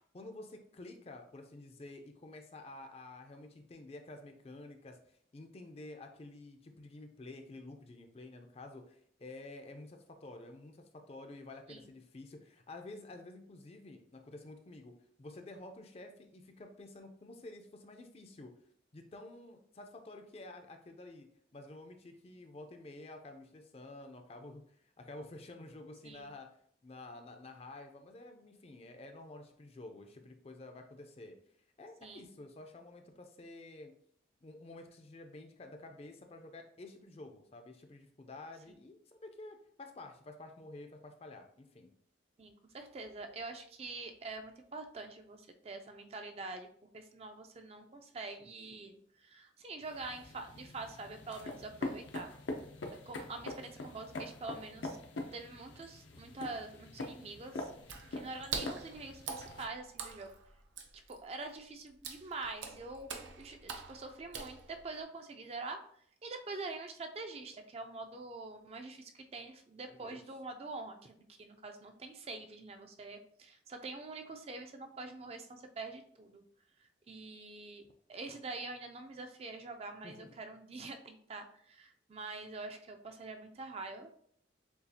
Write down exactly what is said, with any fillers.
Quando você clica, por assim dizer, e começa a, a realmente entender aquelas mecânicas, entender aquele tipo de gameplay, aquele loop de gameplay, né, no caso, é, é muito satisfatório, é muito satisfatório e vale a pena ser Sim. difícil. Às vezes, às vezes, inclusive, acontece muito comigo, você derrota o chefe e fica pensando como seria se fosse mais difícil, de tão satisfatório que é a- aquele dali. Mas eu não vou mentir que volta e meia eu acabo me estressando, eu acabo, acabo fechando o jogo assim Sim. na na, na, na raiva, mas é, enfim, é, é normal esse tipo de jogo, esse tipo de coisa vai acontecer. É, é Sim. isso, é só achar um momento pra ser. Um, um momento que você esteja bem de ca- da cabeça pra jogar esse tipo de jogo, sabe? Esse tipo de dificuldade Sim. e saber que faz parte, faz parte morrer, faz parte falhar, enfim. Sim, com certeza. Eu acho que é muito importante você ter essa mentalidade, porque senão você não consegue, sim, jogar em fa de fato, sabe? Pelo menos aproveitar. Com- A minha experiência com Baldur's Gate, pelo menos, teve muitos, muitas, muitos inimigos que não eram nem os inimigos principais, assim, do jogo. Tipo, era difícil demais. Eu, eu, tipo, eu sofri muito. Depois eu consegui zerar. E depois zerei um estrategista, que é o modo mais difícil que tem Meu depois do Deus. modo honra, que, que no caso não tem saves, né? Você só tem um único save, você não pode morrer, senão você perde tudo. E esse daí eu ainda não me desafiei a jogar, mas eu quero um dia tentar. Mas eu acho que eu passaria muita raiva.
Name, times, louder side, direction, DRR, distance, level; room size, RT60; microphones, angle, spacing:
voice 1, 0.1-5.0 5.3-14.9 15.2-18.5 18.9-26.5 26.8-31.4 31.8-33.9 34.4-41.9 56.1-56.2 69.9-70.2 80.0-80.3, left 2 dB, 35° left, 5 dB, 0.4 m, -50 dB
voice 2, 42.4-46.7 46.9-52.3 53.1-55.0 55.3-57.7 58.1-60.3 60.9-63.1 63.4-65.8 66.2-76.4 76.8-84.1, right 3 dB, 35° right, 6 dB, 0.4 m, -45 dB
sound 1, 49.8-59.7, left 2 dB, 80° left, 0.6 m, -44 dB
Water / Splash splatter, 57.8-65.0, right 5 dB, 80° right, 0.6 m, -45 dB
6.8 x 2.4 x 2.7 m, 0.64 s
head